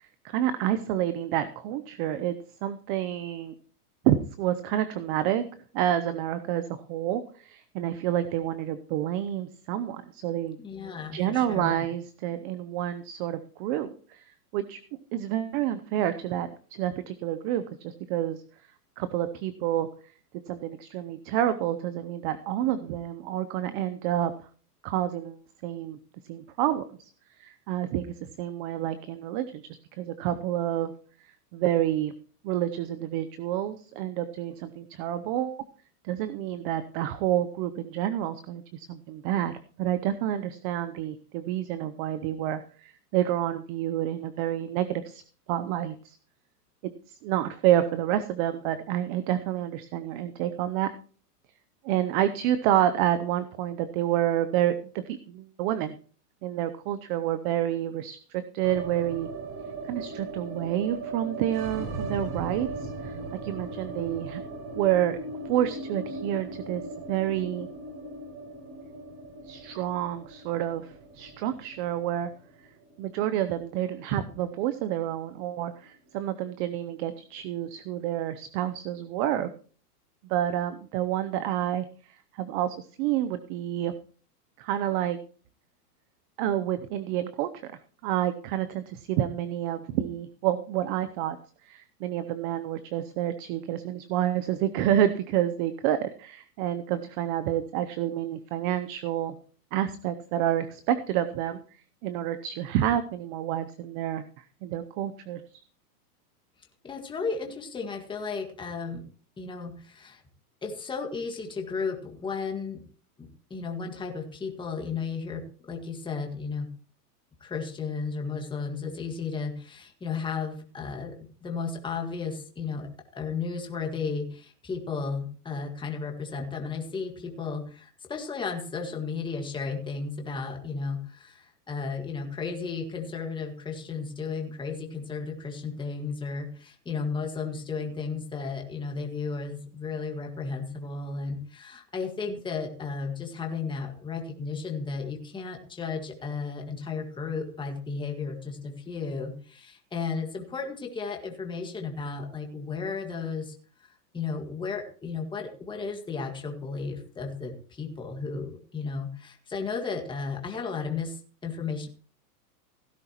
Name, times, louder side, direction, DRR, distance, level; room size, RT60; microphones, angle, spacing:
voice 1, 0.0-3.5 4.0-5.4 5.7-10.6 11.1-14.2 14.5-14.8 15.1-18.4 19.0-19.9 20.5-24.5 24.8-26.0 26.3-27.0 27.4-30.9 31.2-32.1 32.4-35.6 36.0-45.2 45.5-46.2 47.1-50.9 51.8-56.0 56.4-59.3 59.8-63.2 63.4-64.4 64.7-65.2 65.4-66.8 67.1-67.7 69.4-72.3 73.0-79.5 80.2-83.9 84.6-85.2 86.4-99.3 99.7-101.6 102.0-104.2 104.6-105.6, right 11 dB, 35° right, 12 dB, 0.7 m, -29 dB
voice 2, 10.6-11.9 106.8-109.0 109.4-110.2 110.6-112.8 113.2-116.7 117.4-121.2 121.4-122.9 123.1-161.9, left 5 dB, 10° left, 2 dB, 1.7 m, -34 dB
sound 1, 58.6-74.7 75.0-75.1 75.4-76.1, right 2 dB, 55° right, 5.4 m, -38 dB
16.5 x 10.5 x 3.0 m, 0.42 s
hypercardioid pair, 140°, 47 cm